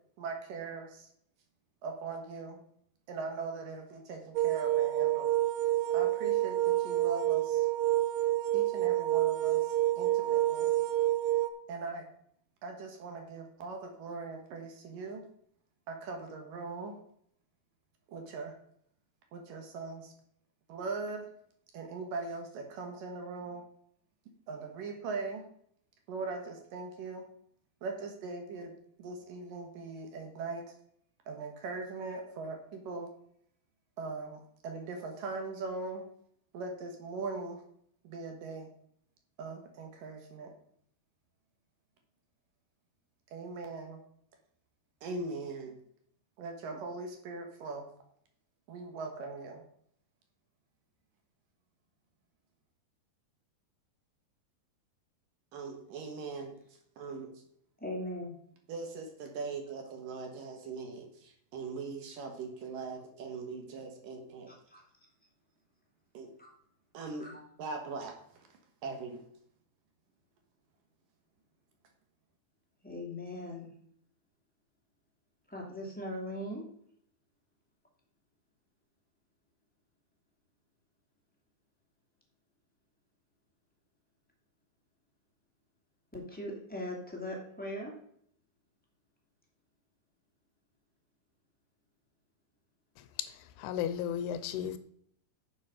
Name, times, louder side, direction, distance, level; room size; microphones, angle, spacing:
voice 1, 0.2-1.1 1.8-2.6 3.1-5.3 5.9-7.7 8.5-9.6 10.0-10.7 11.7-12.0 12.6-15.2 15.9-16.9 18.1-18.5 19.3-20.1 20.7-21.3 21.7-23.6 24.5-25.4 26.1-27.2 27.8-28.7 29.0-30.6 31.3-33.1 34.0-36.0 36.5-37.6 38.0-38.7 39.4-40.5 43.3-44.0 45.0-45.8 46.4-47.9 48.7-49.6 55.5-56.5 57.0-57.3 58.7-64.5 66.1-66.3 66.9-67.3 67.6-68.5 68.8-69.2, right 4 dB, 65° right, 2.7 m, -40 dB
sound 1, 4.4-11.5, right 15 dB, 90° right, 2.8 m, -28 dB
voice 2, 57.8-58.3 64.5-64.8 66.4-66.5 67.2-67.4 72.8-73.7 75.5-76.6 86.1-87.9, left 1 dB, 5° left, 1.0 m, -40 dB
voice 3, 93.6-94.8, left 9 dB, 85° left, 2.7 m, -34 dB
9.4 x 7.2 x 5.1 m
omnidirectional pair, 4.8 m